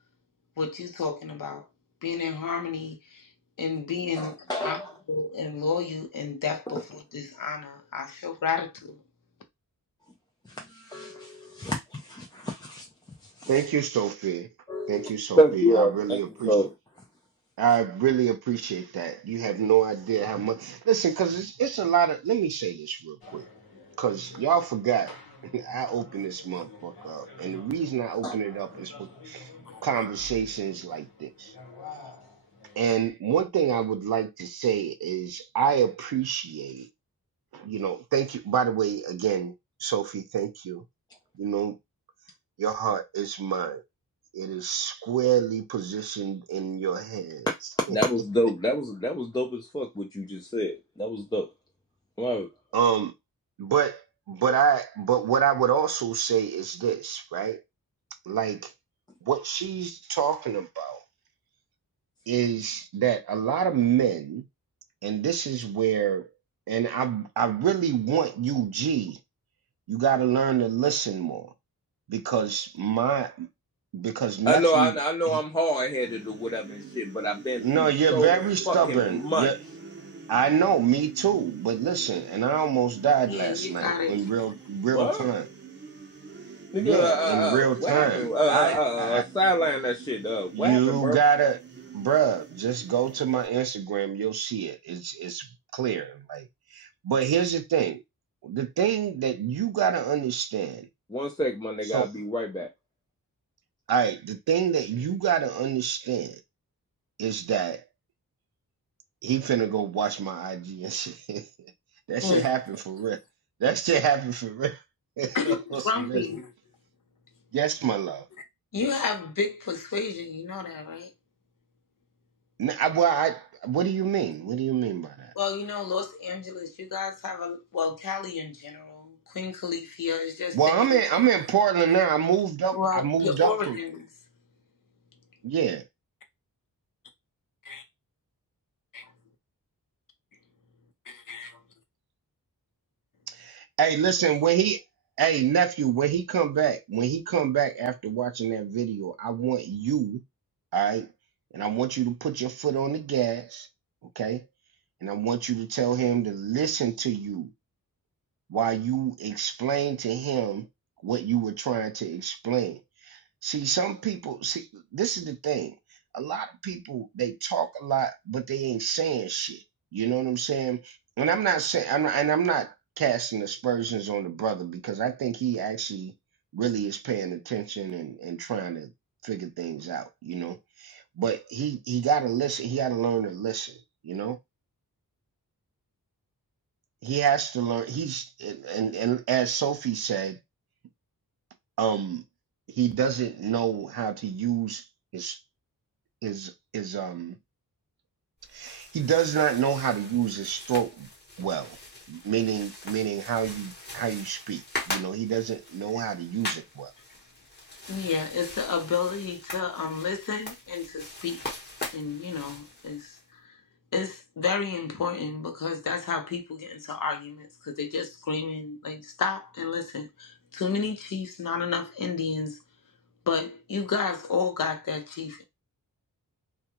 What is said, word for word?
what you're talking about. Being in harmony and being honorable and loyal and death before dishonor. I feel gratitude. Thank you, Sophie. Thank you, Sophie. You. I really appreciate it. I really appreciate that. You have no idea how much. Listen, because it's, it's a lot of. Let me say this real quick. Because y'all forgot. I opened this motherfucker up. And the reason I open it up is for conversations like this. And one thing I would like to say is I appreciate, you know, thank you. By the way, again, Sophie, thank you. You know, your heart is mine. It is squarely positioned in your hands. That was dope. That was that was dope as fuck what you just said. That was dope. Wow. Um, but but I but what I would also say is this, right? Like what she's talking about is that a lot of men, and this is where, and I I really want you, G, you got to learn to listen more, because my. Because I know, I, I know, I'm hard headed or whatever and shit, but I've been. No, you're so very stubborn. You're, I know, me too. But listen, and I almost died yeah, last night in real, real what? time. Yeah, uh, in real time. Uh, uh, I, uh, I, sideline that shit. Uh, you happened, gotta, bruh. Just go to my Instagram. You'll see it. It's it's clear. Like, but here's the thing. The thing that you gotta understand. One sec, my nigga. So, I'll be right back. All right, the thing that you gotta understand is that he finna go watch my I G and shit. That shit happen for real. That shit happen for real. Grumpy. Yes, my love. You have big persuasion, you know that, right? No, I, well, I, what do you mean? What do you mean by that? Well, you know, Los Angeles, you guys have a, well, Cali in general. Queen Califia is just. Well, I'm in. I'm in Portland now. I moved up. Well, I moved up. From, yeah. Hey, listen. When he, hey nephew, when he come back, when he come back after watching that video, I want you, all right, and I want you to put your foot on the gas, okay, and I want you to tell him to listen to you. While you explain to him what you were trying to explain. See, some people, see, this is the thing. A lot of people, they talk a lot, but they ain't saying shit. You know what I'm saying? And I'm not saying, I'm not, and I'm not casting aspersions on the brother, because I think he actually really is paying attention and, and trying to figure things out, you know? But he, he got to listen. He got to learn to listen, you know? He has to learn. He's and, and as Sophie said, um, he doesn't know how to use his his his um. He does not know how to use his throat well, meaning meaning how you how you speak. You know, he doesn't know how to use it well. Yeah, it's the ability to um listen and to speak, and you know, it's. It's very important, because that's how people get into arguments, because they're just screaming, like, stop and listen. Too many chiefs, not enough Indians, but you guys all got that chief.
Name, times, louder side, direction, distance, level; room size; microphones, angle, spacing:
voice 1, 0.6-1.7 2.0-3.3 3.6-4.8 5.1-9.0 29.7-29.8 83.3-84.2 112.2-112.5 115.3-116.4 118.7-121.1 125.4-130.6 130.9-131.0 132.7-134.1 137.7-137.8 138.9-139.0 141.3-141.5 207.9-211.4 211.9-213.2 213.9-222.6 223.3-225.4, left 5 dB, 60° left, 0.7 m, -30 dB
voice 2, 4.2-4.9 10.6-12.9 13.4-13.5 14.7-15.1 15.4-16.7 28.2-28.4 47.9-51.5 52.2-52.5 74.5-78.3 78.7-79.5 84.9-85.3 86.7-91.2 101.1-102.7, equal, 10° left, 0.3 m, -27 dB
voice 3, 13.5-14.5 14.9-16.5 17.6-23.5 24.0-25.2 25.4-29.5 29.8-31.5 32.8-36.9 37.5-39.5 39.8-40.8 41.4-41.8 42.6-43.8 44.3-47.5 47.9-48.0 52.7-53.1 53.6-57.6 58.3-58.7 59.2-61.0 62.3-64.4 65.0-66.3 66.7-69.2 69.9-71.5 72.1-73.5 73.9-75.0 75.3-75.4 77.6-79.6 80.3-85.5 86.8-89.2 90.5-91.6 91.9-96.5 96.7-98.0 98.4-100.9 101.8-102.1 103.9-106.4 107.2-107.8 109.2-111.5 112.1-113.2 113.6-114.8 115.2-116.2 117.5-118.3 122.6-125.3 130.5-133.8 135.4-135.8 143.4-143.5 143.8-144.8 145.2-150.2 150.7-151.1 151.5-153.7 154.2-154.4 155.0-157.5 158.5-160.7 161.0-162.8 163.1-165.7 166.1-169.6 169.9-176.1 176.5-178.9 179.2-183.8 184.0-184.4 187.0-190.4 191.8-192.2 192.7-194.8 195.1-195.4 196.2-197.4 198.5-201.1 201.4-201.8 202.1-206.9, right 9 dB, 85° right, 0.5 m, -26 dB
sound 1, 23.2-33.1, left 3 dB, 85° left, 1.0 m, -48 dB
sound 2, 76.0-93.5, right 6 dB, 30° right, 0.6 m, -44 dB
sound 3, 198.4-213.2, left 2 dB, 25° left, 1.0 m, -41 dB
2.3 x 2.3 x 2.8 m
wide cardioid pair, 105°, 37 cm